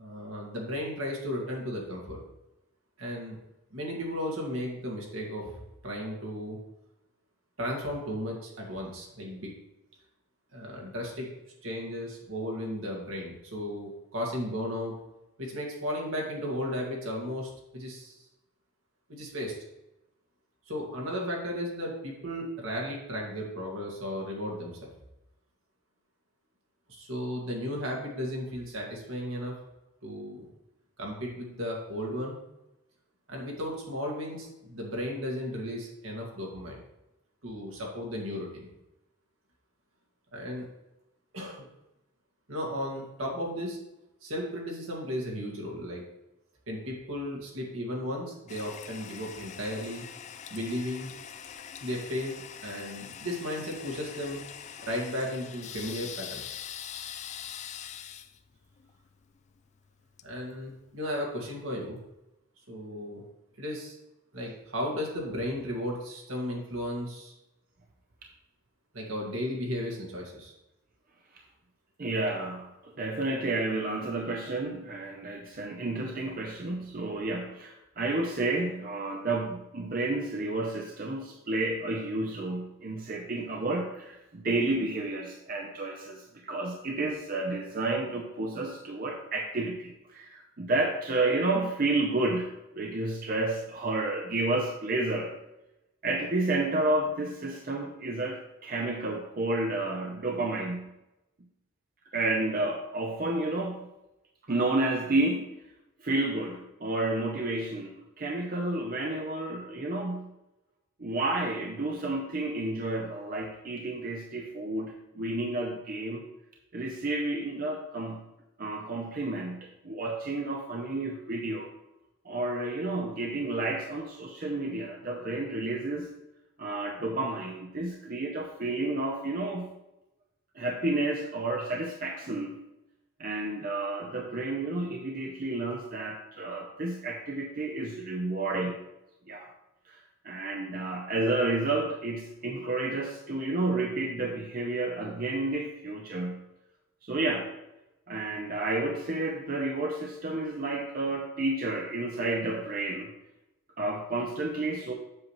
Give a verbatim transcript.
uh, the brain tries to return to that comfort. And many people also make the mistake of trying to transform too much at once, like big uh, drastic changes overwhelm the brain, so causing burnout, which makes falling back into old habits almost, which is which is waste. So another factor is that people rarely track their progress or reward themselves. So the new habit doesn't feel satisfying enough to compete with the old one. And without small wins, the brain doesn't release enough dopamine to support the new routine. And you know, on top of this, self-criticism plays a huge role. Like when people sleep even once, they often give up entirely, believing they fail, and this mindset pushes them right back into familiar patterns. And you know, I have a question for you. So it is like, how does the brain reward system influence like our daily behaviors and choices? Yeah, definitely. I will answer the question, and it's an interesting question. So, yeah, I would say uh, the brain's reward systems play a huge role in shaping our daily behaviors and choices because it is uh, designed to push us toward activity that uh, you know feel good, reduce stress, or give us pleasure. At the center of this system is a chemical called uh, dopamine, and uh, often you know known as the feel good or motivation chemical. Whenever you know why do something enjoyable like eating tasty food, winning a game, receiving a com- uh, compliment, watching a funny video, or you know getting likes on social media, the brain releases uh, dopamine. This create a feeling of you know happiness or satisfaction, and uh, the brain you know immediately learns that uh, this activity is rewarding. Yeah, and uh, as a result it encourages to you know repeat the behavior again in the future. So yeah, and I would say the reward system is like a teacher inside the brain, uh, constantly so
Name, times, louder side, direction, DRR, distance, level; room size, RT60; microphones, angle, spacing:
voice 1, 0.0-2.2 3.0-3.4 3.7-6.6 7.6-9.5 10.5-11.3 11.6-14.9 15.4-18.2 19.1-19.6 20.7-24.9 26.9-29.6 30.0-30.5 31.0-32.4 33.3-36.8 37.4-38.7 40.3-40.7 41.3-41.7 42.5-43.8 44.2-46.0 46.7-50.1 50.5-51.1 51.8-54.4 54.8-56.6 60.2-62.0 62.7-63.2 63.6-64.0 64.3-67.3 68.9-70.5, equal, 80° right, -2 dB, 2.1 m, -35 dB
Toilet flush, 48.5-61.1, left 9 dB, 35° left, 0.3 m, -44 dB
voice 2, 72.0-95.3 96.0-100.9 102.1-103.9 104.5-105.5 106.0-110.3 111.0-116.3 116.7-118.3 118.6-121.7 122.2-126.1 126.6-129.7 130.5-132.6 133.2-138.8 139.3-139.5 139.9-140.0 140.2-146.4 147.0-147.5 148.1-153.1 153.8-154.9, right 2 dB, 45° right, 1 dB, 0.7 m, -31 dB
7.7 x 7.3 x 3.1 m, 0.92 s
head